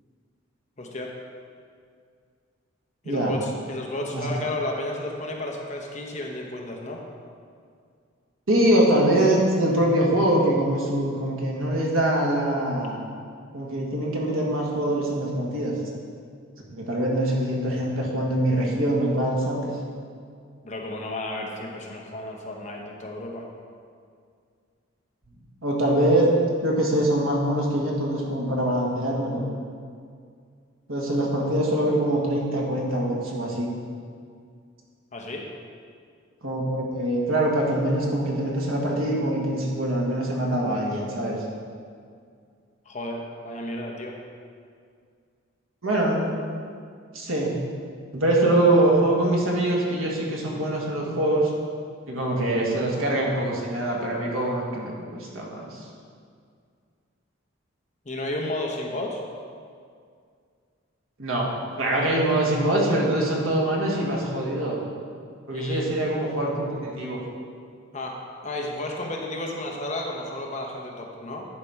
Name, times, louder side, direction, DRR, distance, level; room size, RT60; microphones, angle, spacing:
voice 1, 0.8-1.1 3.0-7.0 20.6-23.4 35.1-35.5 42.9-44.1 58.0-59.2 62.0-62.1 65.5-65.9 67.9-68.1 68.4-71.5, left 1 dB, 35° left, 0 dB, 0.8 m, -32 dB
voice 2, 3.0-3.4 4.1-4.2 8.5-13.0 13.5-15.7 16.7-19.7 25.6-26.3 26.6-29.4 30.9-33.7 36.4-41.4 45.8-46.2 47.1-47.5 48.1-51.5 52.1-55.8 61.2-61.5 61.8-64.8 65.5-67.2, right 1 dB, 80° right, -2 dB, 1.5 m, -23 dB
10.5 x 4.1 x 4.7 m, 2.2 s
head